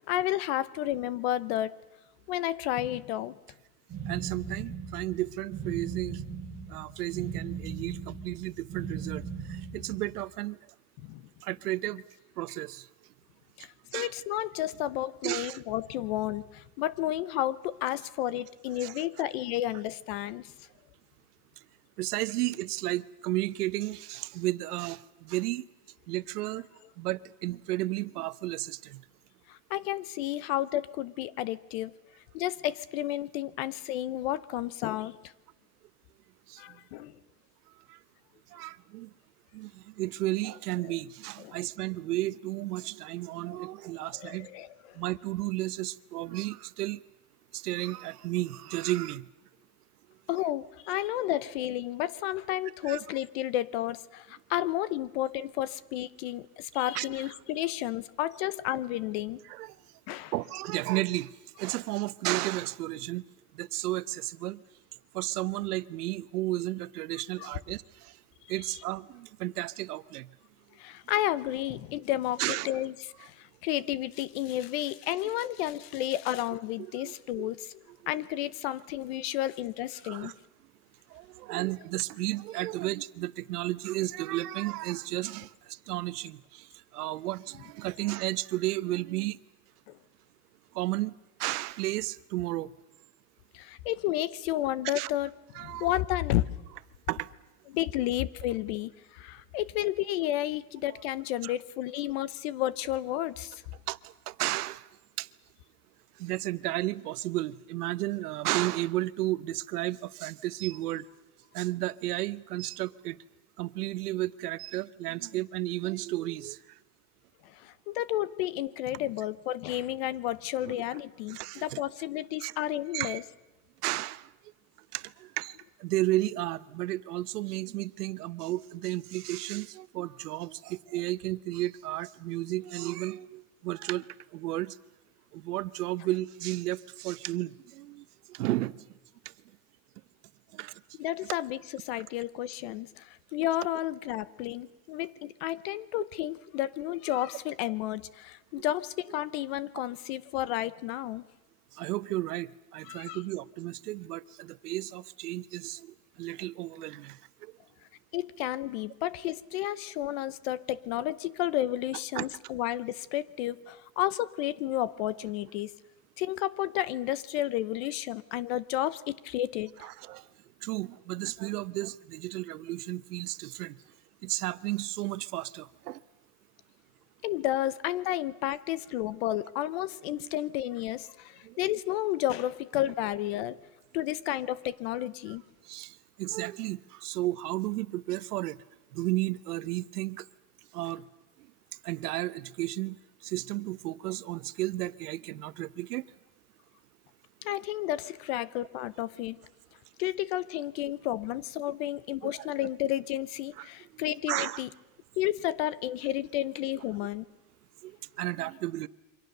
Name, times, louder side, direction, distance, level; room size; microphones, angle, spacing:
voice 1, 0.0-1.8 2.3-3.4 11.0-11.3 13.6-20.5 29.5-31.9 32.3-35.3 36.6-37.2 41.4-41.6 44.0-45.0 50.3-59.4 60.1-60.3 67.4-67.5 70.8-80.3 89.9-90.0 93.5-96.4 97.7-103.6 117.4-123.2 141.0-151.2 152.8-153.2 158.1-165.7 166.2-169.9 177.2-183.6 183.9-185.4 197.4-199.4 200.0-204.7 205.2-207.2, left 14 dB, 45° left, 0.9 m, -32 dB
sound 1, 3.9-10.2, right 6 dB, 15° right, 4.6 m, -38 dB
voice 2, 4.1-6.2 6.7-10.6 11.4-12.0 12.4-12.9 13.9-14.1 15.2-15.6 18.8-18.9 22.0-25.6 26.1-26.7 27.0-29.0 36.5-36.6 37.9-38.0 38.5-39.1 39.5-44.5 45.0-47.0 47.5-49.3 52.8-53.0 56.9-57.1 59.5-59.7 60.3-61.3 61.6-63.2 63.5-64.6 65.1-68.1 68.5-70.3 72.4-72.7 77.0-77.5 80.0-80.3 81.1-86.7 86.9-89.4 90.7-91.1 91.4-92.7 94.8-95.1 95.5-95.9 97.1-97.3 100.9-101.0 101.4-101.5 103.9-104.0 104.3-104.9 105.2-105.3 106.2-111.1 111.5-113.2 113.6-116.6 120.6-120.7 121.3-121.8 122.4-122.5 122.9-123.2 123.8-124.3 124.9-134.1 134.3-134.8 135.3-138.9 140.5-140.7 151.7-157.2 162.1-162.3 169.8-170.2 170.6-173.8 174.2-176.0 180.2-180.3 181.4-181.6 185.7-188.6 188.9-190.2 190.7-191.0 191.8-193.0 193.2-196.0 202.2-202.3 203.6-204.6 207.8-208.9, right 17 dB, 90° right, 1.0 m, -33 dB
28.0 x 25.0 x 6.8 m
supercardioid pair, 175°, 45 cm